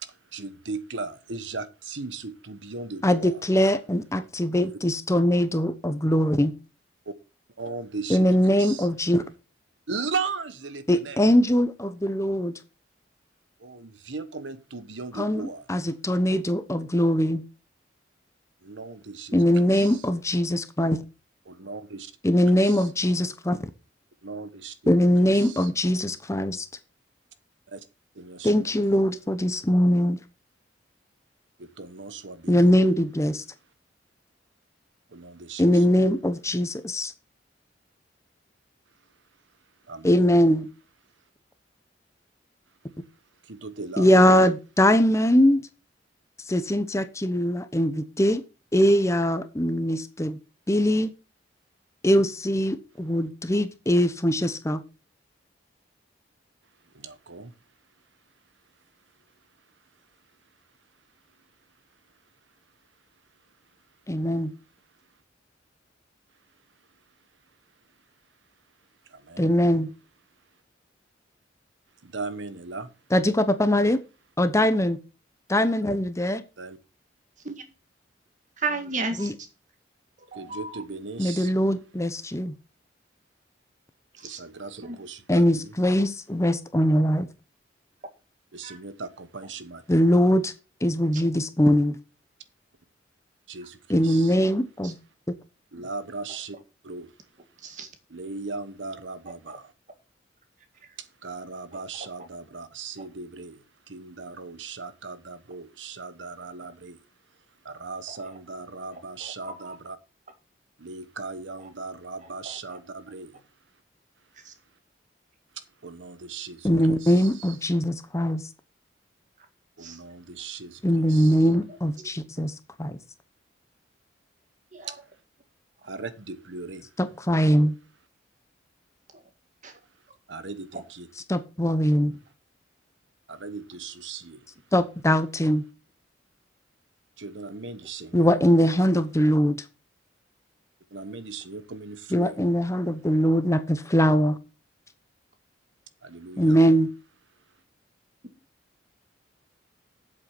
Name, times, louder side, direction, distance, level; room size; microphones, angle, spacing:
voice 1, 0.0-3.4 4.5-4.7 7.1-7.2 7.6-8.9 9.9-11.2 13.6-15.6 18.6-20.0 21.4-22.1 22.5-22.9 24.2-24.8 25.3-25.7 27.7-27.8 28.1-28.7 31.6-32.6 35.1-35.8 39.9-40.2 43.4-44.1 56.9-57.5 69.1-69.5 72.0-72.9 76.6-76.8 80.3-81.5 84.2-85.7 88.5-90.0 93.5-94.4 95.7-96.6 96.8-97.1 98.1-99.7 101.0-107.0 107.6-110.0 110.8-113.4 115.6-117.6 119.8-121.4 124.9-125.0 125.8-126.9 130.3-131.1 133.3-134.4 137.2-138.3 140.9-142.4 146.0-146.7, right 4 dB, 90° right, 1.1 m, -38 dB
voice 2, 3.0-6.5 8.1-9.2 10.9-12.5 15.2-17.4 19.3-21.0 22.2-23.7 24.9-26.7 28.4-30.2 32.5-33.4 35.6-37.1 40.0-40.7 44.0-45.7 46.5-48.4 48.7-50.4 50.7-51.1 52.0-54.8 64.1-64.5 69.4-69.9 73.1-74.0 74.4-75.0 75.5-76.4 79.2-79.3 81.2-82.6 85.3-87.3 89.9-90.5 90.8-92.0 93.9-94.9 116.6-118.4 120.8-122.5 122.8-123.0 127.0-127.7 131.3-132.1 134.7-135.6 138.1-139.6 142.1-144.4 146.4-146.9, equal, 15° left, 0.9 m, -22 dB
voice 3, 78.6-79.3 80.3-80.8 84.2-84.4 84.8-85.0 88.6-88.8 91.1-91.2 94.8-94.9 95.8-95.9 97.6-97.9 99.5-99.6 100.8-101.0 101.7-101.8 108.2-108.4 108.9-109.8 112.2-112.8 114.4-114.5 119.8-120.0 121.7-122.1 122.4-122.5 124.7-125.0 125.8-125.9 129.1-129.2 129.6-129.8 130.7-130.8 132.0-132.2, right 3 dB, 45° right, 1.9 m, -36 dB
8.2 x 7.6 x 5.9 m
head